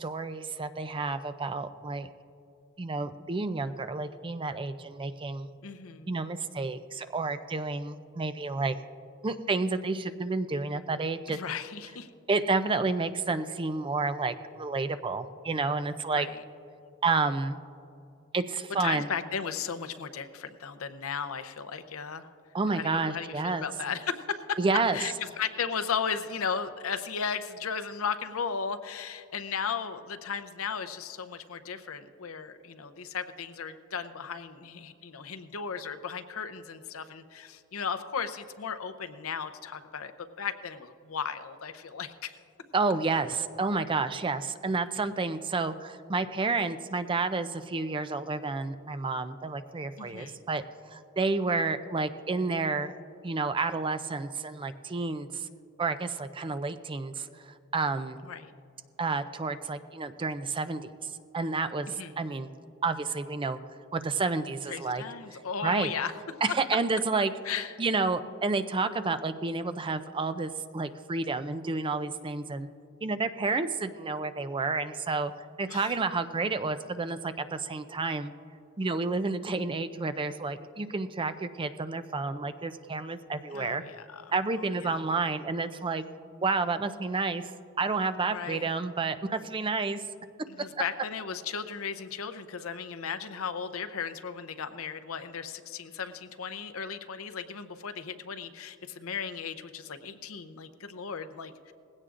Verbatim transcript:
stories that they have about, like, you know, being younger, like, being that age and making, you Mhm. know, mistakes or doing maybe, like, things that they shouldn't have been doing at that age. It Right. it definitely makes them seem more, like, relatable, you know, and it's like, Right. um, it's But times fun. back then was so much more different though than now, I feel like, yeah. Oh my How do you gosh, how do you feel about yes. that? Yes. 'Cause back then was always, you know, S-E-X, drugs and rock and roll, and now the times now is just so much more different where, you know, these type of things are done behind hi you know, hidden doors or behind curtains and stuff, and, you know, of course, it's more open now to talk about it, but back then it was wild, I feel like. Oh, yes. Oh my gosh, yes, and that's something so, my parents my dad is a few years older than my mom, they're, like, three or four years, Mhm. but they were, like, in their, you know, adolescence and, like, teens, or I guess, like, kinda late teens, um, Right. uh, towards, like, you know, during the seventies, and that was Mhm. I mean, obviously, we know what the seventies is Crazy like. times. Oh, Right. yeah. And it's like, you know and they talk about, like, being able to have all this, like, freedom and doing all these things, and, you know, their parents didn't know where they were, and so they're talking about how great it was, but then it's like, at the same time, you know, we live in a day and age where there's, like you can track your kids on their phone, like, there's cameras Oh, everywhere. yeah. Oh, Everything is yeah. online, and it's like, "Wow, that must be nice. I don't have that Right. freedom, but must be nice." Because back then it was children raising children, 'cause, I mean, imagine how old their parents were when they got married, what, in their sixteen, seventeen, twenty, early twenties, like, even before they hit twenty, it's the marrying age, which is, like, eighteen, like, good lord, like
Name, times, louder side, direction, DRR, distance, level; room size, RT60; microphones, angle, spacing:
voice 1, 0.0-2.1 2.8-5.5 6.1-8.8 9.2-11.4 12.3-16.3 17.0-17.6 18.3-19.1 22.5-23.6 24.6-25.0 42.7-50.6 50.9-52.9 53.2-55.5 55.8-57.3 57.7-58.2 59.0-60.9 61.3-61.9 62.2-62.5 62.8-63.6 63.9-65.0 65.6-65.9 66.4-67.3 67.8-72.7 73.0-75.3 75.6-78.3 78.8-83.8 84.3-86.0 86.4-87.5 87.8-90.1 90.6-90.7, right 3 dB, 25° right, 10 dB, 0.4 m, -30 dB
voice 2, 5.6-6.1 11.3-12.1 16.1-16.4 18.8-22.3 22.7-24.6 24.9-42.4 50.0-50.4 58.2-58.5 61.9-62.3 64.7-66.1 67.4-67.7 75.7-75.9 83.5-85.1 88.2-88.7 90.5-101.7, left 6 dB, 75° left, 9 dB, 0.7 m, -36 dB
19.5 x 16.0 x 2.5 m, 2.6 s
head